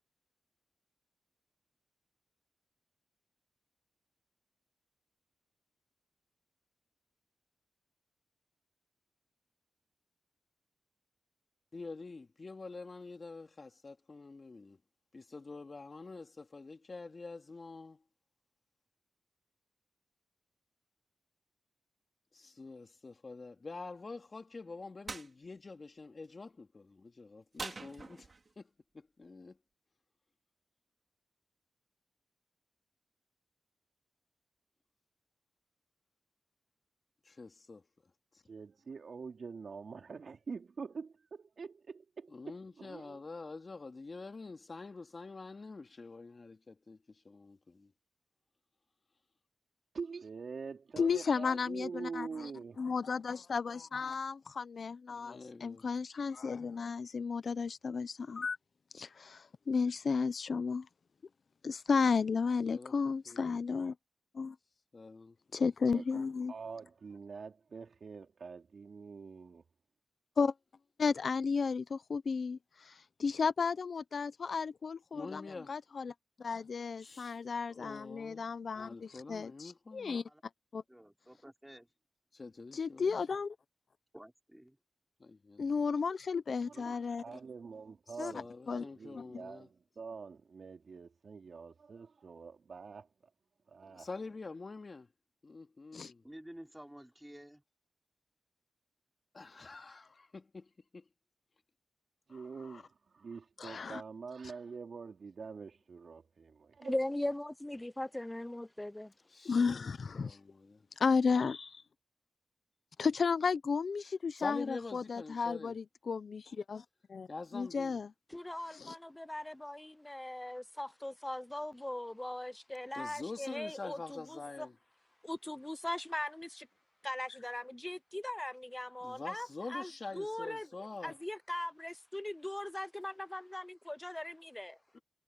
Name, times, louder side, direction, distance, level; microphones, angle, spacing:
voice 1, 11.7-14.8 15.1-18.0 22.3-28.3 28.6-29.6 37.2-37.8 42.3-47.9 55.1-55.9 62.7-62.9 63.3-63.5 64.9-65.4 75.1-75.7 77.0-77.4 77.7-78.4 78.7-80.2 82.3-83.2 85.2-85.7 88.2-89.7 93.8-95.1 95.4-96.2 99.3-101.0 109.3-110.9 114.4-115.8 117.3-118.0 122.9-124.7 129.0-131.2 134.9-135.0, left 3 dB, 45° left, 2.7 m, -46 dB
sound 1, 25.1-25.3 27.6-28.5, right 4 dB, 50° right, 3.7 m, -43 dB
voice 2, 38.5-43.2 49.9-52.8 65.8-69.6 86.5-93.1 93.7-94.1 102.3-107.0, right 5 dB, 65° right, 4.1 m, -45 dB
voice 3, 51.0-52.5 52.8-58.6 58.9-60.9 61.6-63.9 64.3-64.5 65.5-66.5 70.4-70.5 71.0-76.1 76.4-80.2 80.7-80.8 82.7-83.6 85.6-87.2 88.2-88.3 88.7-88.8 95.9-96.1 103.6-104.0 109.4-110.4 111.0-111.8 113.0-117.3 117.5-118.1 118.7-118.9, left 5 dB, 65° left, 0.8 m, -33 dB
voice 4, 80.9-81.9 84.1-84.8 96.2-97.6, right 1 dB, 5° right, 4.4 m, -52 dB
voice 5, 106.8-109.1 118.3-124.7 125.2-126.7 127.0-134.7, left 1 dB, 15° left, 0.7 m, -40 dB
cardioid pair, 65°, 0 cm